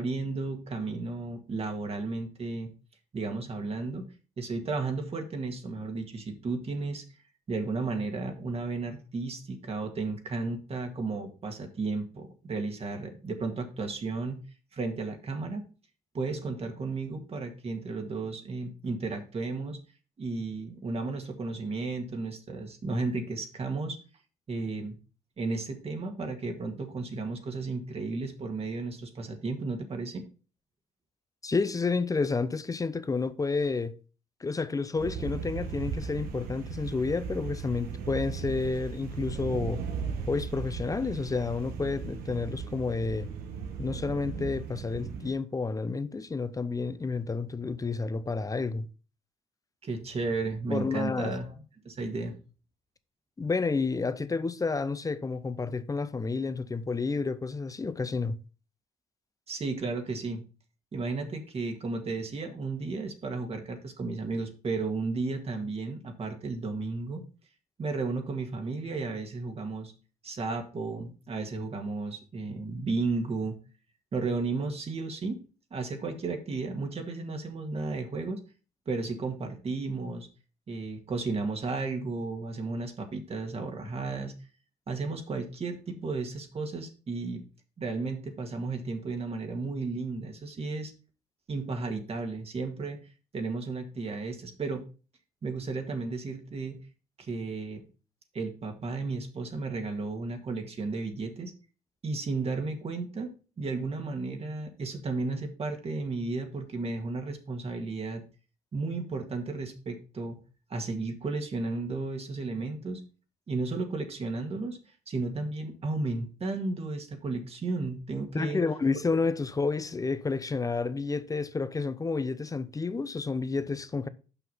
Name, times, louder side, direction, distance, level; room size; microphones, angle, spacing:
voice 1, 0.0-2.7 3.1-4.1 4.4-7.0 7.5-14.4 14.7-15.6 16.1-19.8 20.2-24.0 24.5-25.0 25.4-30.2 49.8-51.5 51.8-52.4 59.5-60.4 60.9-67.2 67.8-69.9 70.2-73.6 74.1-75.4 75.7-78.4 78.9-80.3 80.7-84.3 84.9-87.4 87.8-90.9 91.5-93.0 93.3-94.9 95.4-96.8 97.2-97.8 98.3-101.5 102.0-108.2 108.7-110.4 110.7-113.0 113.5-114.8 115.1-118.6, right 3 dB, 45° right, 1.8 m, -33 dB
voice 2, 31.4-34.0 34.4-39.8 40.3-43.3 43.8-48.9 50.7-51.4 53.4-58.4 118.3-124.1, left 4 dB, 25° left, 0.7 m, -30 dB
sound 1, 34.9-45.3, right 6 dB, 85° right, 1.4 m, -37 dB
5.9 x 5.8 x 5.4 m
supercardioid pair, 70°, 15 cm